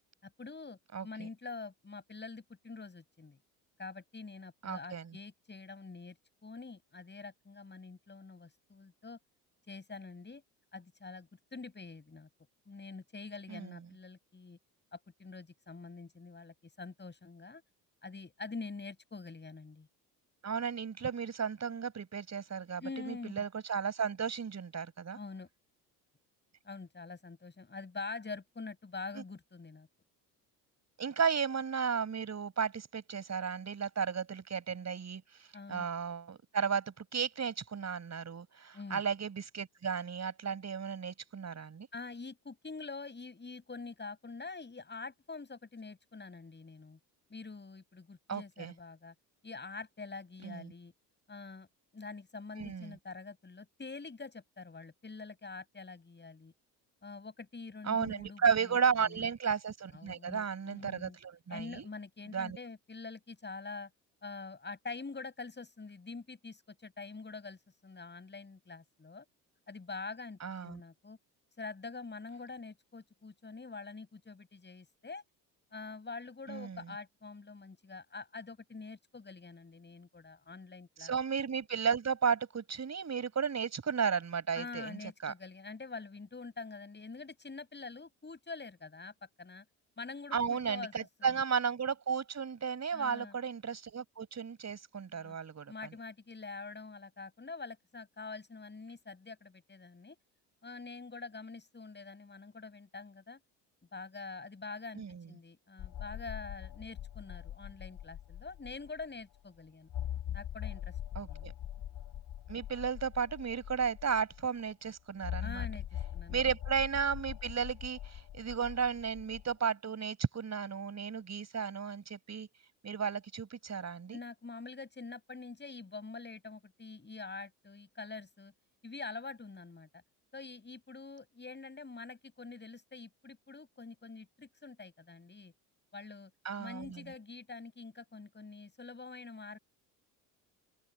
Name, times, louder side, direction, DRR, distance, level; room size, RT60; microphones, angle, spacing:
voice 1, 0.2-3.4 3.8-9.2 9.7-10.4 10.7-12.3 12.7-14.6 14.9-17.6 18.0-19.9 22.8-23.4 25.1-25.5 26.6-29.9 35.5-35.9 38.7-39.0 41.9-47.0 47.3-49.1 49.4-50.9 51.3-51.7 51.9-56.5 57.0-59.3 59.9-61.2 61.5-63.9 64.2-69.3 69.7-71.2 71.6-75.2 75.7-81.1 84.5-89.7 90.0-90.9 91.2-91.4 92.9-93.4 95.1-95.4 95.7-100.2 100.6-103.4 103.9-109.9 110.3-110.9 111.2-111.5 115.4-115.8 116.1-116.5 124.1-128.5 128.8-130.0 130.3-135.5 135.9-136.3 136.6-139.6, left 4 dB, 20° left, 7.8 m, -46 dB
voice 2, 0.9-1.3 4.6-5.1 13.5-13.8 20.4-25.2 31.0-41.9 48.3-48.7 50.4-50.7 52.6-52.9 57.9-61.9 62.3-62.6 70.4-70.8 76.5-76.8 81.0-85.3 90.3-95.7 105.0-105.2 111.1-111.5 112.5-115.7 116.3-122.5 122.8-124.2 136.4-137.0, right 6 dB, 35° right, 6.3 m, -34 dB
sound 1, 105.8-109.0 109.4-109.5 109.9-114.4 115.2-119.5, left 11 dB, 50° left, 6.8 m, -42 dB
open air
hypercardioid pair, 70°, 47 cm